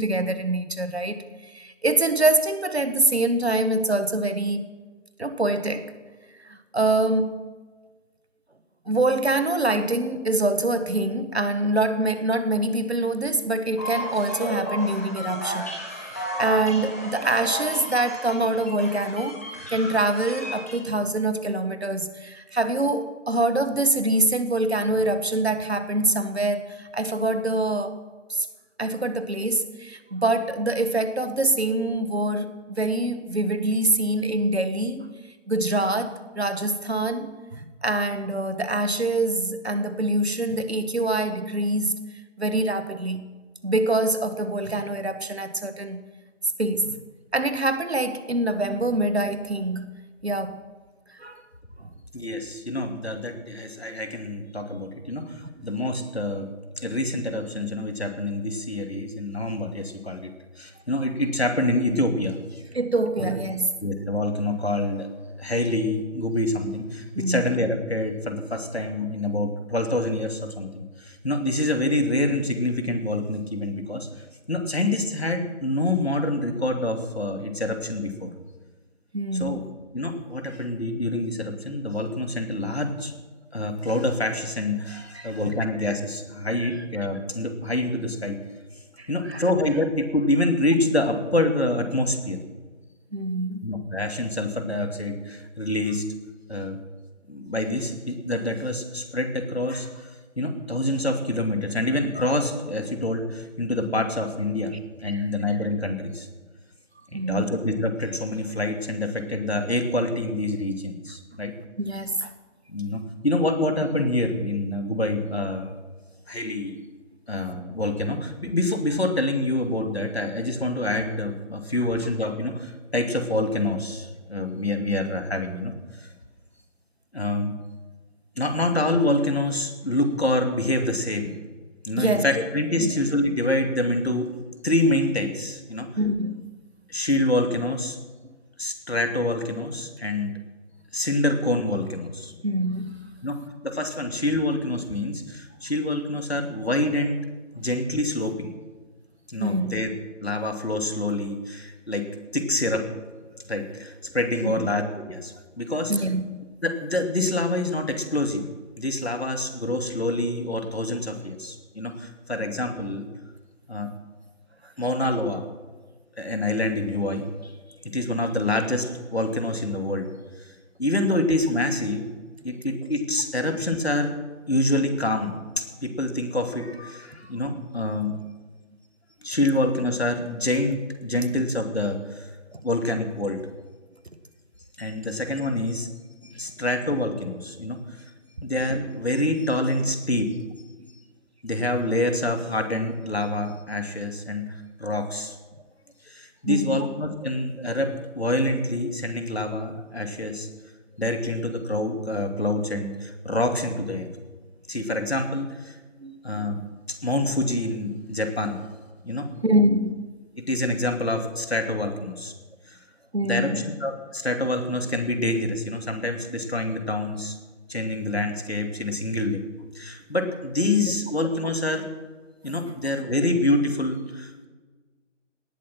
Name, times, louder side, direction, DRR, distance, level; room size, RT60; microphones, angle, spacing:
voice 1, 0.0-4.7 5.2-5.9 6.5-7.4 8.9-19.4 19.7-28.0 28.3-28.5 28.8-35.1 35.5-42.0 42.4-43.3 43.6-46.0 46.6-47.0 47.3-49.9 50.2-50.6 51.2-51.4 55.6-55.7 62.7-63.8 67.1-67.4 79.1-79.6 85.1-85.3 89.0-89.4 93.1-93.6 105.1-105.2 107.1-107.6 111.8-112.3 132.0-132.3 132.8-132.9 136.0-136.5 142.4-143.0 149.4-149.8 154.4-154.7 155.9-156.5 182.5-182.6 196.4-196.8 206.0-206.1 209.4-209.9 213.1-213.6, right 2 dB, 55° right, 11 dB, 1.7 m, -25 dB
sound 1, 13.8-20.7, equal, 15° left, 1.8 m, -33 dB
voice 2, 52.1-56.5 56.8-60.3 60.6-62.6 63.2-63.3 63.8-65.1 65.4-74.1 74.5-78.3 79.3-79.6 79.9-83.1 83.5-88.4 89.1-92.4 93.6-96.1 96.5-96.8 97.3-106.3 107.1-111.5 112.7-115.8 116.3-116.8 117.3-125.7 126.0-126.1 127.1-127.6 128.4-131.4 131.8-134.3 134.6-135.9 136.9-138.0 138.6-140.3 140.9-142.3 143.2-147.2 147.5-148.5 149.3-149.9 150.2-152.1 152.3-152.9 153.4-155.9 156.6-158.5 158.8-163.1 163.7-163.9 164.8-165.4 166.2-167.5 167.8-170.1 170.4-170.5 170.8-172.1 172.4-174.1 174.5-178.2 179.2-182.3 182.6-183.4 184.8-185.9 186.2-187.8 188.4-190.3 191.4-195.3 196.0-200.5 201.0-204.1 204.7-205.8 206.2-206.6 206.9-208.6 209.0-209.3 210.4-212.3 212.7-212.8 213.2-217.4 217.7-219.4 219.7-221.9 222.4-224.5, left 1 dB, 55° left, 6 dB, 2.6 m, -26 dB
18.5 x 13.0 x 6.1 m, 1.3 s
figure-of-eight pair, 170°, 37 cm